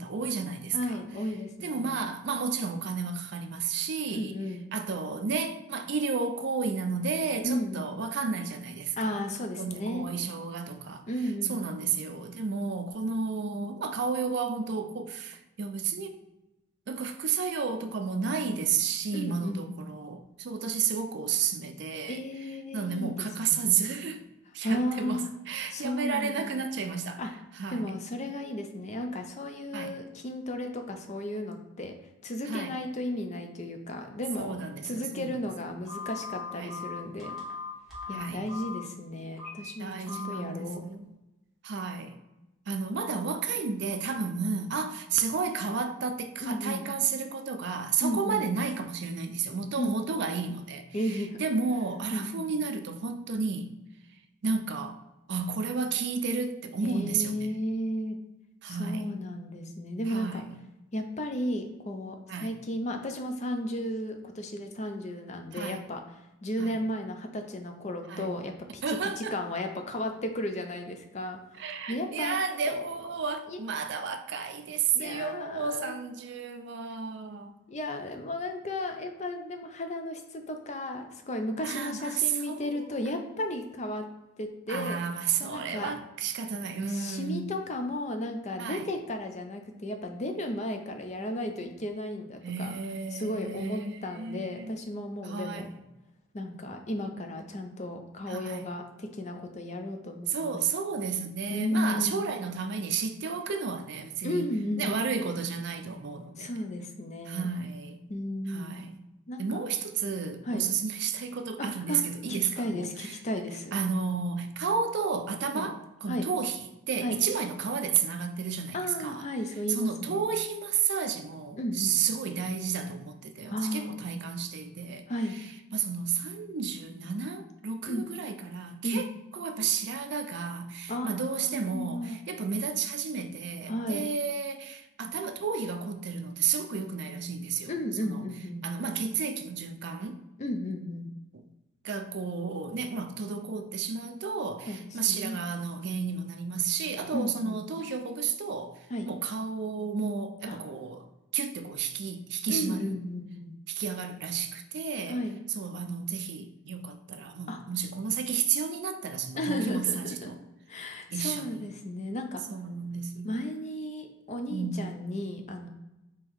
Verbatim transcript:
多いじゃないですか。はい、多いですね。でもまあ、まあもちろんお金はかかりますし、うんうん、あとね、まあ医療行為なので、ちょっとわかんないじゃないですか。うん、ああ、そうですね。後遺症がとか、うんうん。そうなんですよ。でも、この、まあ顔ヨガは本当、こう、いや別に、なんか副作用とかもないですし、うんうん、今のところ。そう、私すごくおすすめで、えー、なのでもう欠かさずやってます。やめられなくなっちゃいました。あ、はい、でもそれがいいですね。なんかそういう筋トレとかそういうのって続けないと意味ないというか、はい、でも続けるのが難しかったりするんで、はい、いや、大事ですね。私もちゃんとやろう。はい。あの、まだ若いんで多分、あ、すごい変わったってか体感することがそこまでないかもしれないんですよ。元々がいいので。でも、アラフォーになると本当になんか、あ、これは効いてるって思うんですよね。はい。そうなんですね。でもなんか、はい、やっぱりこう最近、はい、まあ私もさんじゅう、今年でさんじゅうなんで、はい、やっぱじゅうねんまえのはたちの頃と、はい、やっぱピチピチ感はやっぱ変わってくるじゃないですか。やっぱいやでもまだ若いですよ。さんじゅうはいやでもなんかやっぱでも肌の質とかすごい昔の写真見てるとやっぱり変わってて、ああまあそれは仕方ない。うん、シミとかもなんか出てからじゃなくてやっぱ出る前からやらないといけないんだとかすごい思ったんで、私ももうでも、はい、なんか今からちゃんと顔ヨガ的なことやろうと思って、そう、そうですね、うん、まあ将来のために知っておくのはね別に、ね、うんうん、悪いことじゃないと思うので、そうですね、はい、うん、はい、もう一つおすすめしたいことがあるんですけど、はい、いいですか？聞きたいです、聞きたいです。あの顔と頭、はい、この頭皮って一枚の皮でつながってるじゃないですか、はいはい、 そうその頭皮マッサージもすごい大事だと思ってて、うん、私結構体感していて、はい、まあ、そのさんじゅうなな、ろくぐらいから結構やっぱ白髪が、うん、まあ、どうしてもやっぱ目立ち始めて、はい、で頭頭皮が凝ってるのってすごく良くないらしいんですよ。うん、そのあの、まあ、血液の循環がこうね、まあ、滞ってしまうと、まあ、白髪の原因にもなりますし、あとその頭皮をほぐすと、はい、もう顔もやっぱこうキュッてこう引き引き締まる、うん、引き上がるらしくて、はい、そう、あのぜひよかったら、も, もしこの先必要になったらその頭皮マッサージと一緒にそうですね、なんかそうなんですよ、前にお兄ちゃんに、うん、あの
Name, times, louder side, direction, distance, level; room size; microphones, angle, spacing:
voice 1, 0.0-1.0 1.6-4.3 4.7-9.2 9.6-11.1 11.5-16.1 16.9-22.2 22.7-24.2 24.5-27.2 27.5-28.0 29.7-30.0 32.4-32.7 34.4-35.4 36.5-36.8 38.1-38.5 39.8-41.1 41.6-42.2 42.7-53.7 54.4-55.0 55.3-57.5 58.6-59.1 60.1-60.6 62.3-62.5 65.5-65.9 66.6-66.8 68.1-68.3 68.8-69.4 71.6-77.5 81.6-82.9 84.7-87.5 88.6-88.9 92.4-94.7 95.2-95.7 98.3-98.6 100.3-104.5 104.8-106.5 107.3-108.0 108.5-109.0 109.4-113.2 113.7-116.6 116.9-119.3 119.7-125.0 125.7-137.7 138.0-138.2 138.6-140.2 141.8-151.1 151.3-152.9 153.7-155.2 155.5-160.4 161.1-161.6 162.5-163.3 164.5-165.0, right 6 dB, 55° right, 0.4 m, -32 dB
voice 2, 0.7-1.9 4.1-4.7 7.4-8.0 9.0-10.1 11.1-11.6 19.1-19.7 22.1-23.6 24.6-25.3 25.7-26.6 27.2-27.3 27.7-31.9 32.2-34.6 34.8-37.4 38.1-40.8 46.4-46.8 48.0-48.5 49.8-49.9 50.9-51.4 52.1-52.5 56.8-58.2 58.7-60.4 60.9-66.0 66.4-72.4 72.6-72.9 73.5-73.6 74.9-76.0 77.7-84.1 84.4-85.0 85.3-85.9 86.9-92.7 93.1-95.7 96.3-100.6 101.5-102.2 104.2-104.9 106.4-107.5 108.1-108.8 109.3-109.6 110.4-110.7 111.6-112.0 112.3-113.7 115.5-115.7 116.1-116.2 117.0-117.2 118.7-120.3 121.6-122.0 123.5-124.1 125.1-125.4 127.9-128.1 128.8-129.0 130.9-132.2 133.7-134.1 137.7-138.6 140.4-141.1 144.7-145.4 147.1-147.6 148.9-149.1 150.5-150.6 152.5-153.6 155.1-155.4 157.5-157.6 159.4-160.3 160.7-162.4 163.2-165.7, left 1 dB, 35° left, 0.5 m, -34 dB
Telephone, 35.9-38.8 39.3-39.7 40.1-40.4, left 4 dB, ahead, 1.4 m, -39 dB
3.7 x 2.9 x 4.6 m
head